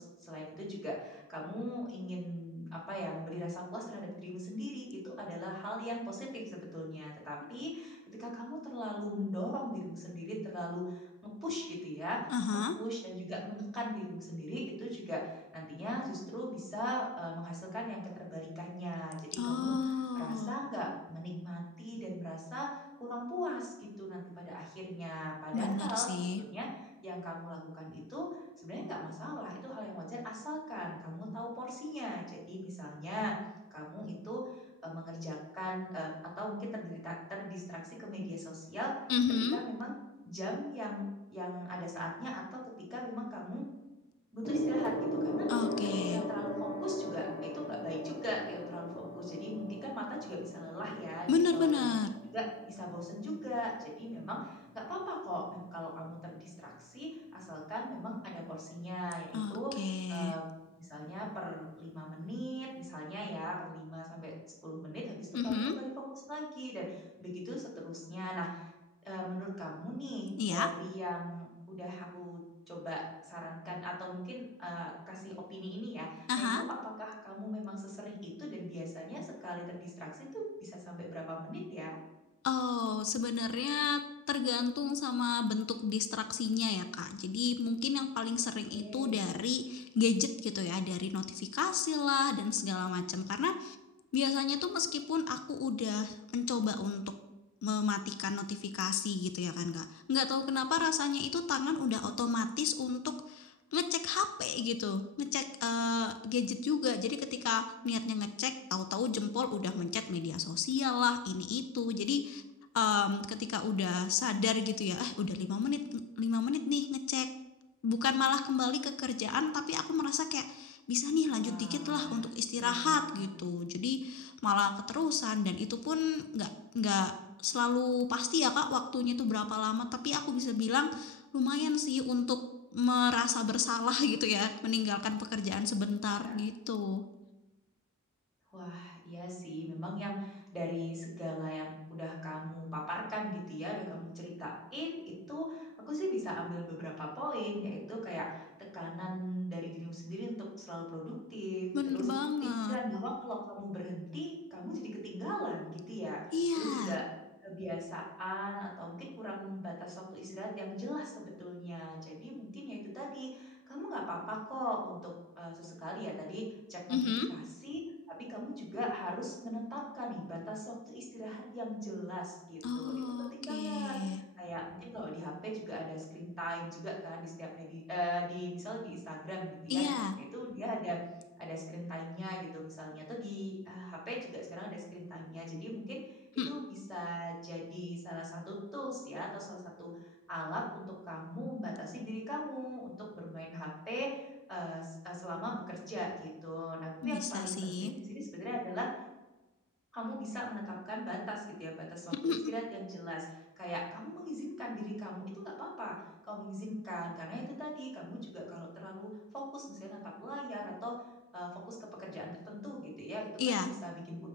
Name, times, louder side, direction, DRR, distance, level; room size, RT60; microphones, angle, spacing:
voice 1, 0.0-12.3 12.8-33.4 33.7-39.0 39.5-39.9 40.2-43.6 44.3-45.5 46.1-51.8 52.3-59.8 60.1-60.4 60.8-64.3 64.6-68.7 69.0-82.0 88.7-89.2 121.3-122.2 122.5-123.3 135.7-135.8 136.2-136.4 138.5-152.1 152.4-156.2 156.5-157.1 157.4-167.0 167.3-167.8 168.1-173.0 173.3-179.8 180.2-181.0 181.4-199.1 199.9-206.0 206.3-211.0 211.3-214.3, equal, ahead, -5 dB, 2.0 m, -40 dB
voice 2, 12.3-12.8 19.4-20.5 25.5-26.4 39.1-39.6 45.5-46.2 51.3-52.1 59.3-60.4 65.3-65.8 70.4-70.7 76.3-76.6 82.4-84.0 84.3-93.8 94.1-97.1 97.6-112.4 112.7-117.3 117.8-126.5 126.7-127.1 127.4-132.4 132.7-137.0 151.7-152.8 156.3-157.0 166.9-167.3 172.6-174.2 179.7-180.1 186.4-186.5 197.0-197.9 202.2-202.4 213.4-213.7, left 6 dB, 65° left, 9 dB, 0.3 m, -32 dB
Gong, 44.4-54.2 55.2-55.4, left 1 dB, 25° left, 1.0 m, -38 dB
7.2 x 3.4 x 5.6 m, 1.0 s
head